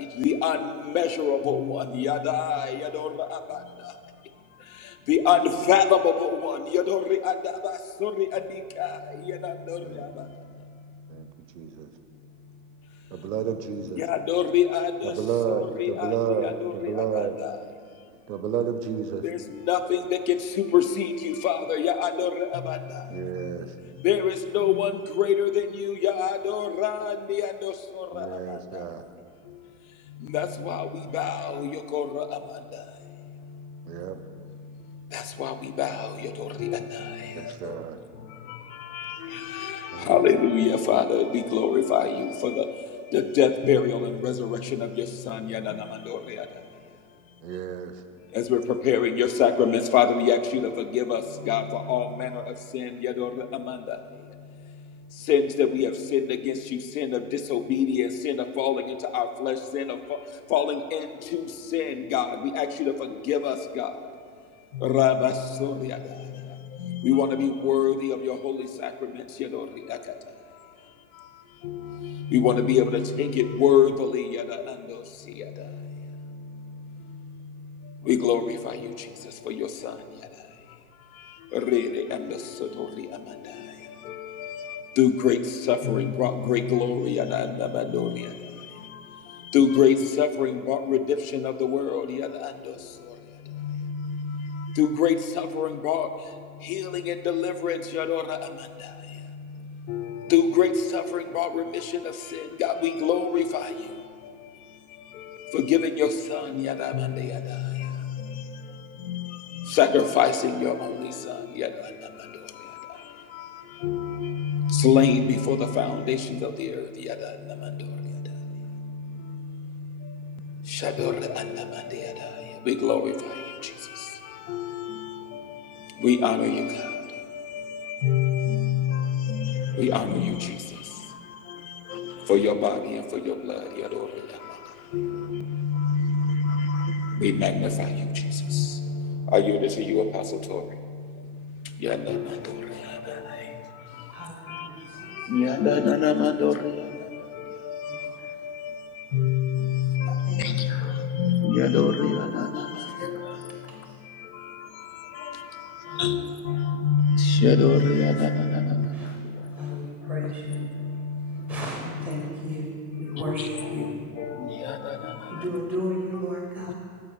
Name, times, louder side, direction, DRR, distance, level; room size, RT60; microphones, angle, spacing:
voice 1, 0.2-0.6 0.9-2.6 3.0-3.1 5.1-5.4 5.7-7.2 8.0-8.3 14.0-14.9 15.8-16.1 19.7-20.0 20.7-21.1 21.4-22.3 22.7-22.8 24.0-24.9 25.2-25.5 25.8-26.9 27.3-27.4 30.3-30.8 31.1-31.3 31.9-32.2 35.4-35.5 35.8-35.9 40.1-42.1 42.6-42.7 43.1-44.0 44.2-44.3 48.5-48.6 48.9-50.4 50.9-51.2 51.5-51.6 51.9-52.0 53.0-53.3 55.3-56.2 57.0-57.1 57.5-58.7 59.1-59.8 60.5-60.8 61.3-61.4 61.7-61.8 62.1-62.2 62.6-62.9 63.3-63.8 64.8-65.3 65.6-65.7 67.0-68.2 72.3-72.8 73.2-73.9 78.1-78.4 81.7-81.8 85.0-85.4 85.7-87.5 87.7-88.1 89.5-91.0 91.7-92.3 94.8-95.1 95.6-96.1 97.3-98.2 100.3-101.0 101.3-101.6 102.8-103.4 105.5-106.1 106.6-106.9 109.8-110.3 110.6-110.7 111.6-111.7 113.8-114.0 114.4-116.2 120.8-121.2 122.7-123.1 126.0-126.6 128.0-129.0 129.8-130.3 132.3-132.8 133.3-133.4 134.9-135.1 135.5-138.7 139.3-139.6 139.9-140.0 141.8-142.2 145.3-146.5 149.1-150.7 151.2-152.3 156.0-156.2 156.5-158.9 160.1-160.2, left 9 dB, 60° left, 11 dB, 0.5 m, -23 dB
voice 2, 5.3-5.8 9.8-10.2 11.1-11.3 11.5-11.9 13.1-14.1 15.0-17.4 18.3-19.3 23.1-23.7 28.1-29.0 33.8-34.2 37.3-38.0 39.9-40.1 47.4-48.0, right 8 dB, 80° right, 10 dB, 0.7 m, -31 dB
voice 3, 144.1-145.3 145.6-145.8 147.9-148.3 150.2-151.1 152.9-153.4 153.7-154.0 155.8-156.3 156.5-156.7 158.9-159.2 159.5-160.7 161.3-164.1 165.3-166.7, equal, 5° right, -2 dB, 0.6 m, -35 dB
7.7 x 4.3 x 4.0 m, 2.2 s
hypercardioid pair, 140°, 47 cm